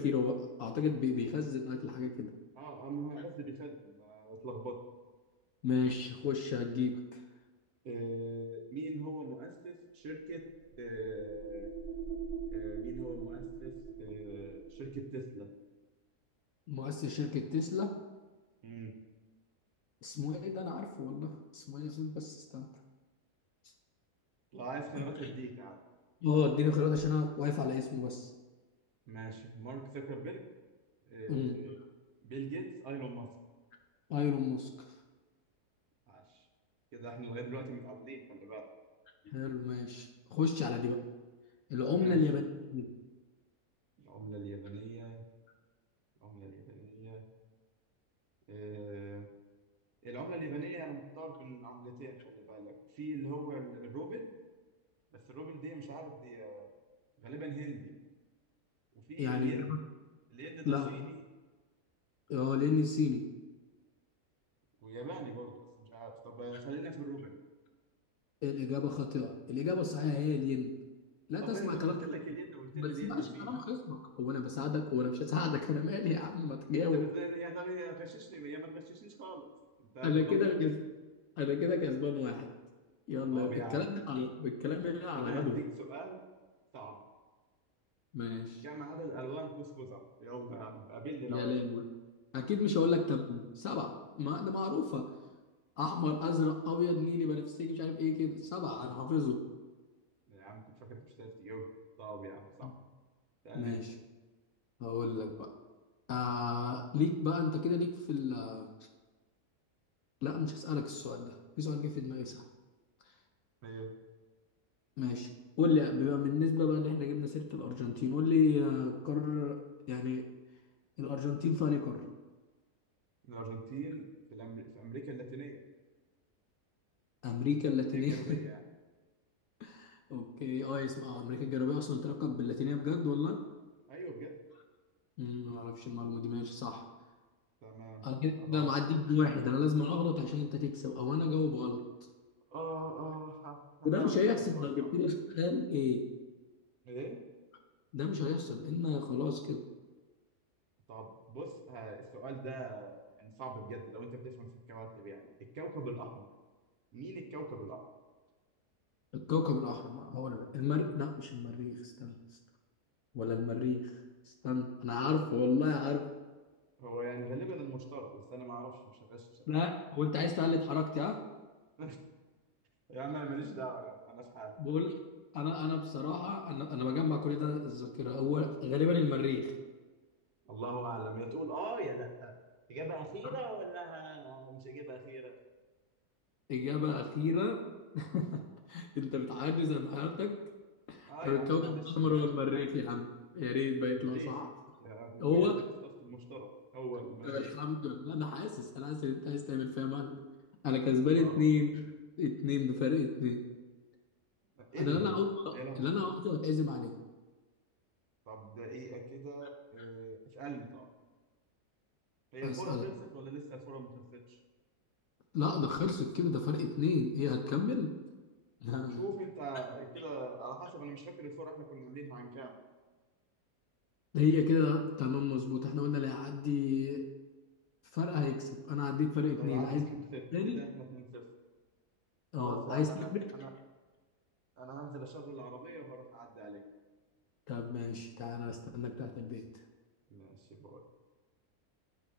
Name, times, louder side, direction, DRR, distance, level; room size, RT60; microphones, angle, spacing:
voice 1, 0.0-2.3 5.6-7.0 16.7-17.9 20.0-22.7 25.0-25.1 26.2-28.3 31.3-31.6 34.1-34.7 39.3-41.0 41.7-42.5 42.7-42.9 59.2-59.8 60.7-61.1 62.3-63.2 68.4-70.7 71.3-72.0 72.7-77.1 80.0-80.7 81.4-82.5 83.1-85.6 88.1-88.6 91.3-91.8 92.3-95.0 95.8-99.4 102.6-102.7 103.5-103.8 104.8-105.5 106.1-108.7 110.2-112.4 115.0-115.3 115.6-119.6 119.9-120.2 121.0-122.0 127.2-128.4 129.6-133.4 135.2-136.8 138.0-141.8 143.8-146.1 147.9-149.6 159.1-162.2 163.1-163.9 164.4-166.1 169.5-171.2 174.6-174.9 175.3-179.5 186.5-187.6 187.9-188.4 188.7-190.4 190.9-193.1 193.3-194.5 195.2-195.6 197.2-200.2 200.6-201.8 202.2-203.4 204.8-206.9 212.4-212.8 215.3-217.9 218.6-219.0 224.1-227.0 227.9-229.8 230.3-230.6 232.3-233.0 237.5-239.4, left 5 dB, 70° left, 4 dB, 0.8 m, -32 dB
voice 2, 2.6-4.8 7.8-10.4 10.8-11.7 12.5-13.7 14.0-15.5 18.6-19.0 24.5-25.8 29.1-30.5 31.1-31.8 32.2-33.3 36.1-36.5 36.9-38.6 41.9-42.2 44.0-45.2 46.2-47.2 48.5-49.3 50.0-54.3 55.1-56.7 57.2-57.9 58.9-59.8 60.3-61.2 64.8-67.3 71.4-73.6 76.7-79.5 79.8-80.5 83.3-83.9 85.1-86.2 86.7-87.0 88.6-91.5 92.6-92.8 100.3-101.7 102.0-102.7 103.4-103.9 113.6-114.0 123.2-125.6 127.9-128.6 133.9-134.4 137.6-138.1 138.4-138.7 142.5-144.9 146.8-147.2 150.9-156.3 156.9-157.8 166.8-168.8 169.1-169.3 171.8-172.0 172.9-174.6 180.4-182.3 182.7-185.3 191.1-192.3 193.9-194.4 194.8-195.5 196.0-197.5 201.2-201.4 204.6-205.2 205.5-205.9 208.3-210.9 212.3-214.4 219.0-222.5 229.3-231.2 232.4-233.5 234.6-236.6 240.1-240.8, right 2 dB, 70° right, 4 dB, 1.2 m, -43 dB
sound 1, 10.1-15.0, right 7 dB, 85° right, 1.5 m, -43 dB
8.5 x 5.3 x 3.4 m, 1.3 s
omnidirectional pair, 1.7 m